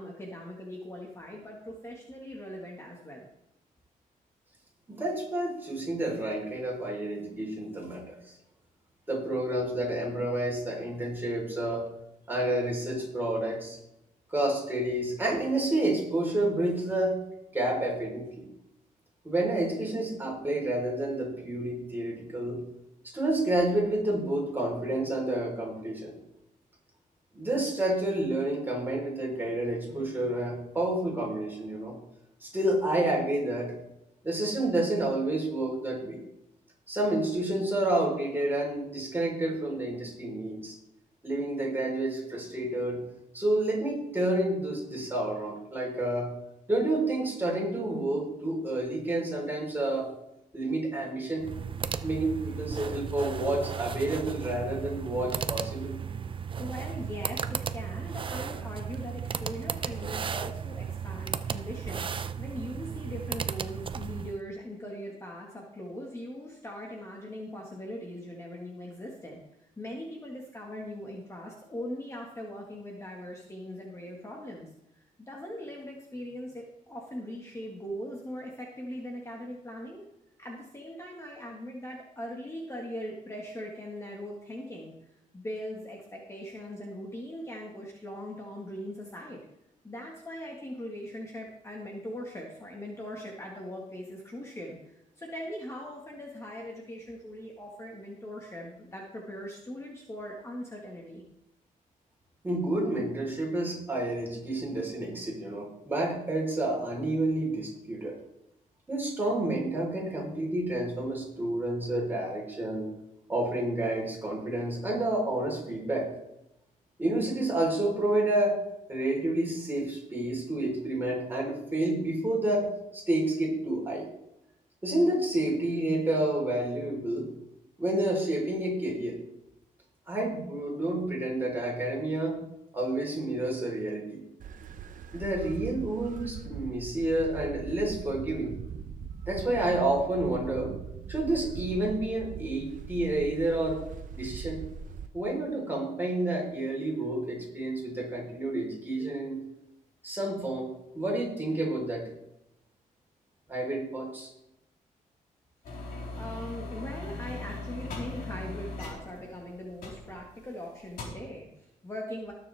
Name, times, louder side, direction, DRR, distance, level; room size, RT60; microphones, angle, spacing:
voice 1, 0.0-3.3 56.6-69.4 69.8-80.0 80.4-84.9 85.3-89.4 89.8-101.2 155.7-162.3, equal, 20° left, -1 dB, 1.7 m, -40 dB
voice 2, 4.9-8.3 9.1-11.9 12.3-13.8 14.3-17.2 17.5-18.5 19.2-22.6 23.0-26.1 27.3-32.0 32.4-33.7 34.2-36.2 36.9-40.7 41.2-43.0 43.3-46.3 46.7-50.1 50.5-51.5 52.0-55.9 102.4-108.2 108.9-112.9 113.3-116.1 117.0-118.6 118.9-124.1 124.8-127.3 127.8-129.2 130.1-132.4 132.7-134.2 135.1-138.6 139.2-140.7 141.1-143.8 144.1-144.6 145.1-149.4 150.0-152.0 153.5-154.3, right 1 dB, 15° right, -2 dB, 4.2 m, -29 dB
sound 1, 51.4-64.4, right 7 dB, 35° right, 0.5 m, -35 dB
sound 2, 134.4-145.1, right 7 dB, 70° right, 0.7 m, -41 dB
sound 3, 155.6-160.4 160.7-161.0, left 2 dB, 85° left, 4.2 m, -39 dB
19.5 x 7.1 x 3.5 m, 0.83 s
wide cardioid pair, 125°, 14 cm